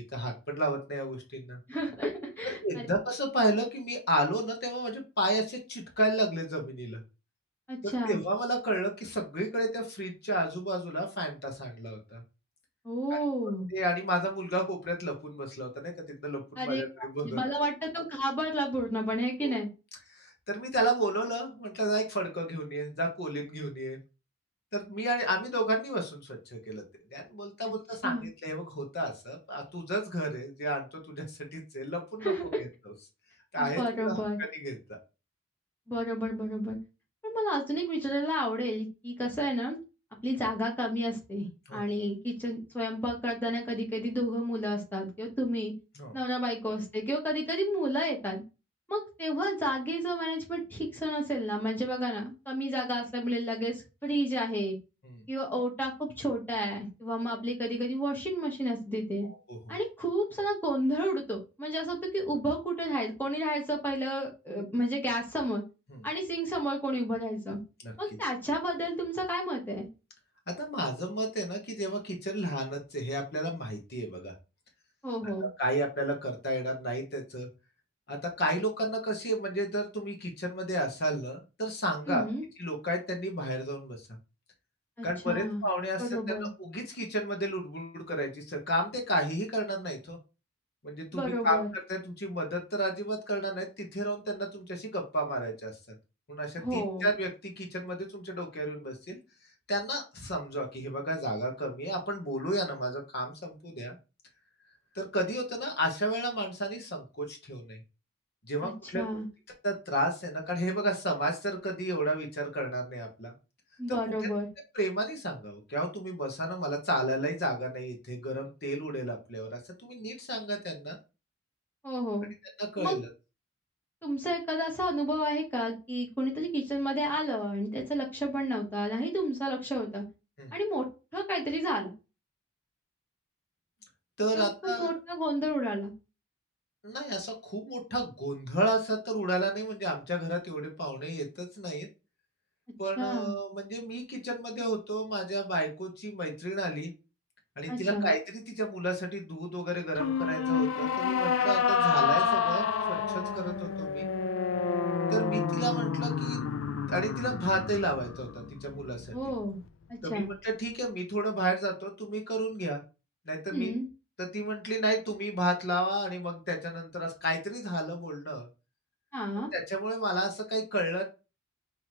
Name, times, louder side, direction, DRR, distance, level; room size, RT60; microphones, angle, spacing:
voice 1, 0.0-1.6 2.4-7.0 7.8-12.2 13.1-13.2 13.7-15.9 16.2-17.4 19.4-19.6 20.1-24.0 24.7-26.8 27.1-32.3 33.5-34.2 34.5-35.0 41.7-41.8 46.0-46.1 55.1-55.2 59.2-59.7 65.9-66.0 67.8-67.9 70.5-74.3 75.6-77.5 78.1-82.2 82.6-84.0 85.0-86.1 86.4-90.2 90.8-91.6 91.9-95.7 96.3-99.2 99.7-104.0 104.9-107.8 108.5-109.2 109.6-113.3 113.9-114.0 114.7-121.0 122.6-123.1 130.4-130.5 134.2-134.9 136.8-141.9 142.8-146.9 147.6-154.1 155.1-156.4 156.9-159.1 160.0-162.8 163.3-163.7 164.2-168.5 169.5-171.0, right 1 dB, 55° left, 3 dB, 1.1 m, -32 dB
voice 2, 1.7-2.9 7.7-8.2 12.8-13.7 16.6-16.8 17.2-19.7 28.0-28.2 32.2-32.6 33.6-34.4 35.9-36.8 37.2-39.8 40.2-45.7 46.1-48.4 48.9-54.8 55.3-59.3 59.7-65.6 66.0-67.6 68.0-69.9 75.0-75.5 82.1-82.4 85.0-85.6 86.0-86.5 91.1-91.7 96.6-97.0 108.6-109.3 113.8-114.5 121.8-122.3 122.8-123.0 124.0-130.0 130.5-130.9 131.1-131.9 134.3-134.5 134.8-135.9 143.0-143.3 147.7-148.1 159.1-159.6 159.9-160.3 163.5-163.9 169.1-169.5, equal, 10° left, -1 dB, 1.3 m, -31 dB
sound 1, 150.0-159.3, left 7 dB, 75° left, 0.4 m, -29 dB
5.8 x 2.8 x 3.1 m, 0.29 s
head